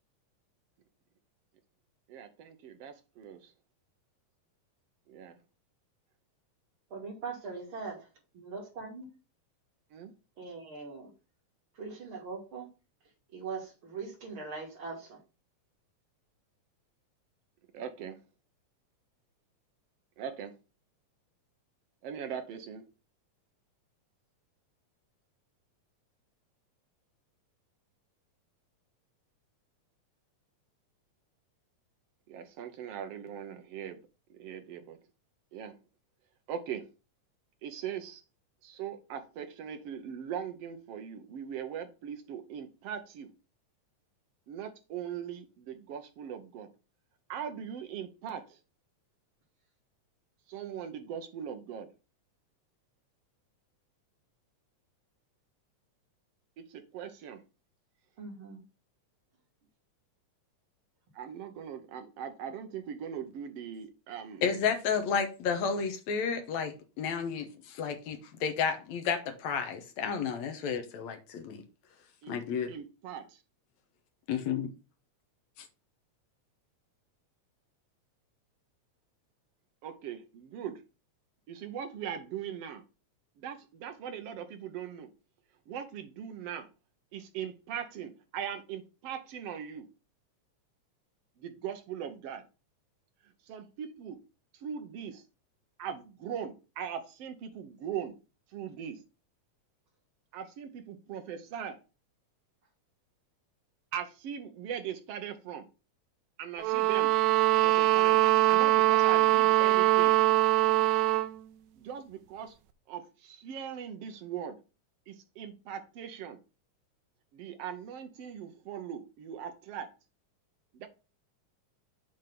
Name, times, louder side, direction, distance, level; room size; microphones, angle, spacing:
voice 1, 2.6-3.5 5.1-5.4 9.9-10.1 17.7-18.2 20.2-20.5 22.0-22.8 32.3-34.0 34.3-35.0 35.5-35.8 36.5-36.9 37.6-38.2 38.6-43.3 44.5-46.7 47.3-48.6 50.5-51.9 56.6-57.4 61.1-64.5 72.2-72.4 72.7-73.4 79.8-80.8 81.5-82.8 83.4-85.1 85.7-86.7 87.1-89.9 91.4-92.4 93.5-94.2 94.5-95.2 95.8-98.2 98.5-99.0 100.3-101.8 103.9-105.7 106.4-107.1 107.6-108.2 108.5-110.2 111.8-112.6 112.9-114.6 115.1-116.4 117.3-119.9 120.7-120.9, right 8 dB, 65° right, 1.8 m, -40 dB
voice 2, 6.9-8.1 8.3-9.1 10.4-11.1 11.7-12.7 13.3-15.2 58.2-58.6, right 4 dB, 45° right, 3.1 m, -41 dB
voice 3, 64.4-71.6 72.3-72.7 74.3-74.7, left 6 dB, 75° left, 2.2 m, -32 dB
sound 1, 106.6-111.3, right 15 dB, 80° right, 1.9 m, -23 dB
7.7 x 3.5 x 5.9 m
omnidirectional pair, 3.4 m